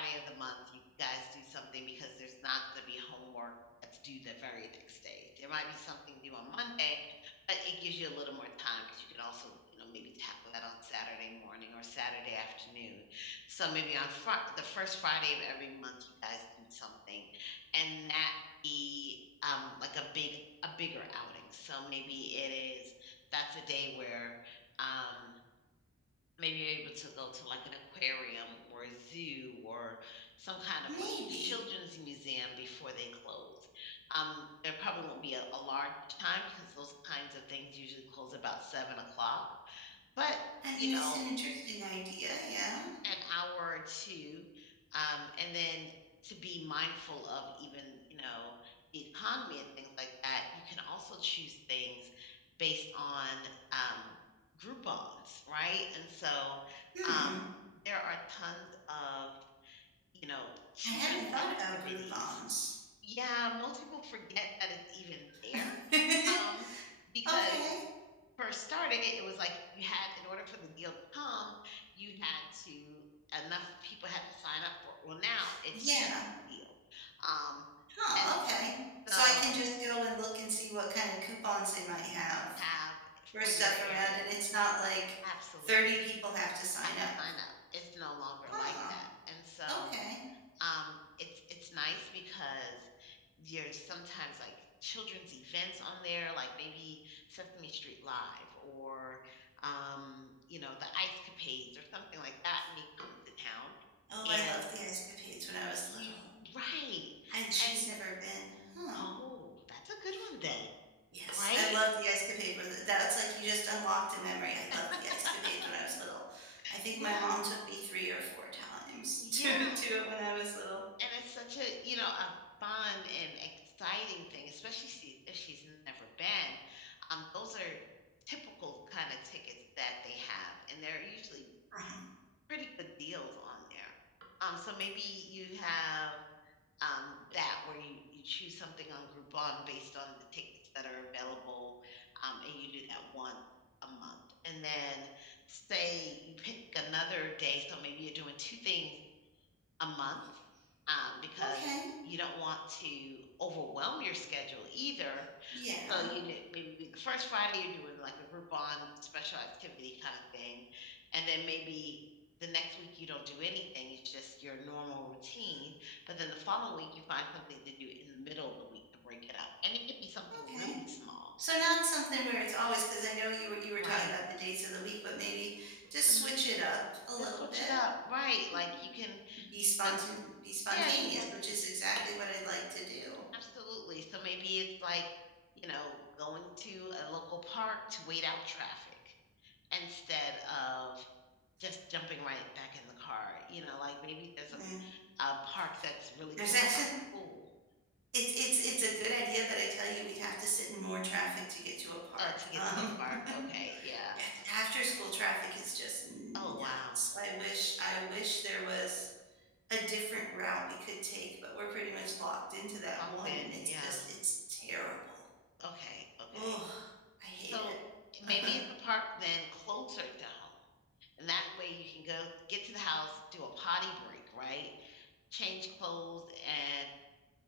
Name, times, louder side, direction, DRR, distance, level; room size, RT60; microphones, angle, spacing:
voice 1, 0.0-3.5 4.0-18.3 18.6-19.2 19.4-25.4 26.4-40.4 40.7-41.2 43.0-45.9 46.2-54.2 54.5-57.5 57.8-59.4 59.6-59.9 60.1-61.4 61.7-62.4 63.0-65.8 66.3-66.7 67.1-67.6 68.4-73.0 73.3-76.1 76.5-76.6 76.9-77.7 78.2-78.3 79.1-79.5 82.5-83.0 83.3-84.2 85.2-85.7 86.8-89.9 90.6-94.5 94.8-103.7 104.2-104.6 105.8-107.9 108.9-110.7 111.4-111.8 114.7-114.8 115.2-115.7 116.6-117.3 119.2-119.8 121.0-122.3 122.6-123.5 123.8-127.8 128.3-131.5 131.8-132.0 132.5-134.0 134.4-140.4 140.7-143.4 143.8-144.2 144.4-149.0 149.8-150.2 150.9-151.7 152.1-162.0 162.4-171.3 173.8-174.1 176.1-176.4 177.2-179.5 179.8-180.0 180.7-181.7 183.3-185.0 185.6-189.1 189.4-191.1 191.6-196.6 197.1-197.5 202.2-204.2 206.3-207.0 213.0-214.1 215.6-216.6 217.5-217.8 218.1-220.6 221.2-226.9, left 5 dB, 55° left, 6 dB, 0.3 m, -41 dB
voice 2, 30.9-31.5 40.6-42.9 56.9-57.4 60.8-62.8 65.3-66.3 66.6-66.8 67.3-67.8 75.4-76.3 78.0-78.7 79.1-82.6 83.3-85.1 85.7-87.1 88.5-88.9 89.7-90.2 104.1-106.2 107.3-109.0 110.1-110.3 111.1-115.2 115.4-120.8 131.7-132.0 151.4-151.9 155.5-156.1 170.3-170.8 171.4-177.8 178.5-178.6 179.5-180.2 180.4-183.2 194.5-194.8 196.4-197.1 198.1-202.9 203.7-209.1 209.7-215.2 216.3-216.9 217.2-217.7 218.2-218.5, right 2 dB, 55° right, -2 dB, 0.7 m, -36 dB
3.2 x 2.5 x 3.1 m, 1.1 s
head